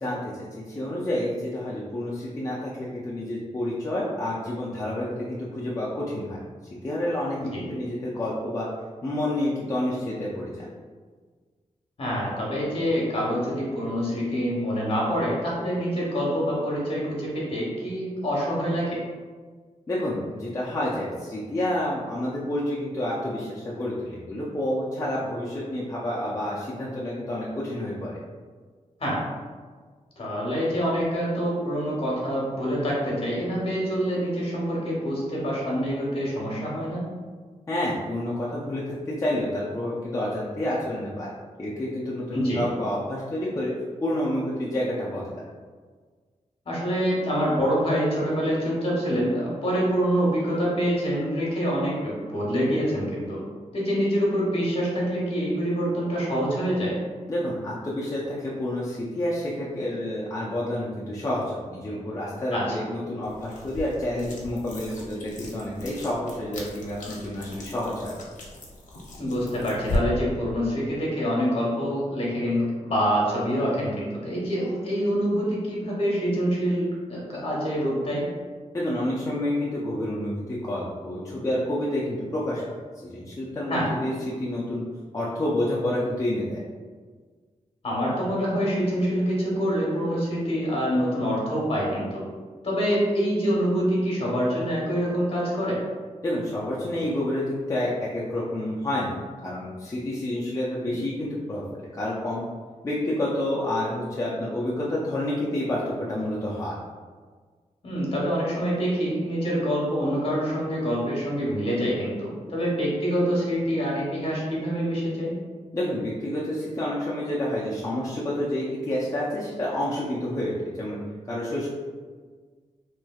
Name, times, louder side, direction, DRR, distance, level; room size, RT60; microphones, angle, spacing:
voice 1, 0.0-6.4 6.8-8.7 9.0-10.7 19.9-28.2 37.7-41.3 41.6-43.7 44.0-45.4 57.3-68.1 78.7-82.6 83.0-84.8 85.1-86.6 96.2-99.1 99.4-102.4 102.8-106.7 115.7-121.0 121.3-121.7, left 1 dB, 25° left, -7 dB, 0.4 m, -29 dB
voice 2, 12.0-19.0 29.0-29.2 30.2-37.0 42.3-42.6 46.6-53.4 53.7-57.0 62.5-62.8 69.2-78.3 83.7-83.9 87.8-92.2 92.6-95.8 107.8-115.4, equal, 45° left, -5 dB, 1.1 m, -26 dB
sound 1, 63.2-70.0, left 1 dB, 75° left, 0.7 m, -37 dB
3.1 x 3.0 x 2.3 m, 1.5 s
wide cardioid pair, 120°, 13 cm